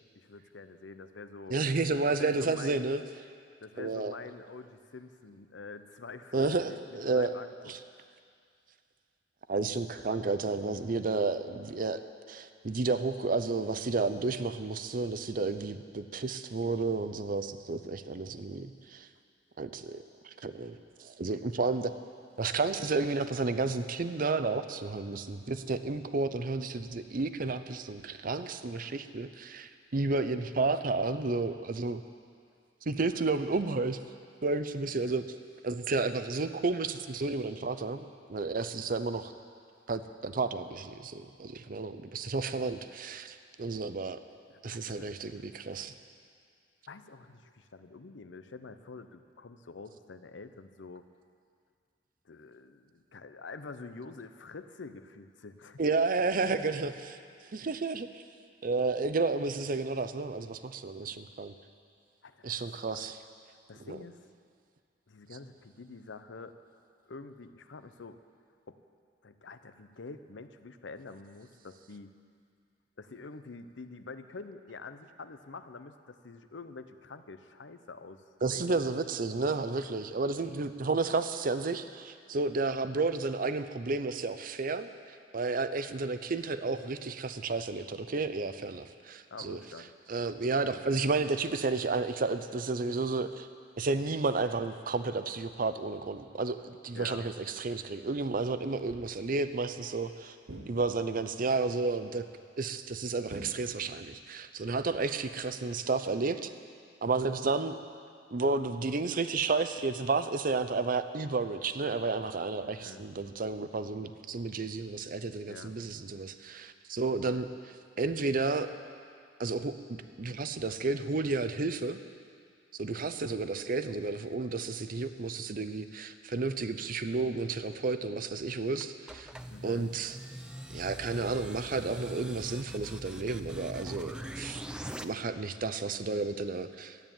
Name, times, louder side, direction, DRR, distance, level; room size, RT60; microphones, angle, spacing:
voice 1, 0.1-1.6 2.1-2.9 3.6-7.7 28.0-28.2 28.8-29.0 35.0-35.2 44.5-45.1 45.7-45.9 46.9-51.1 52.3-55.9 61.0-61.1 62.2-62.7 63.0-63.1 63.7-64.2 65.1-66.6 67.1-68.2 68.7-68.8 69.2-72.1 73.0-78.2 78.5-78.9 89.3-89.9 96.9-97.2 112.6-113.1 115.5-115.7 129.5-129.9, left 4 dB, 80° left, 10 dB, 0.7 m, -47 dB
voice 2, 1.5-3.0 3.8-4.1 6.3-7.3 7.7-7.8 9.5-19.1 19.6-21.9 22.4-32.0 32.9-34.0 34.4-35.3 35.6-39.3 39.9-44.2 44.6-45.9 55.8-57.2 57.5-58.2 58.6-61.5 62.4-63.2 63.8-64.0 78.4-89.6 90.1-93.5 93.8-100.4 100.7-102.2 102.6-106.5 107.0-107.8 108.3-118.7 119.4-122.0 122.8-129.3 129.6-130.2 130.7-134.6 135.0-137.0, right 3 dB, 50° right, 11 dB, 0.6 m, -32 dB
sound 1, 98.9-99.4 100.5-101.3 103.3-104.2, right 1 dB, 85° right, 1.0 m, -48 dB
Dark Energy build up, 128.8-135.0, right 1 dB, 5° right, 0.4 m, -43 dB
13.0 x 9.0 x 8.9 m, 2.2 s
head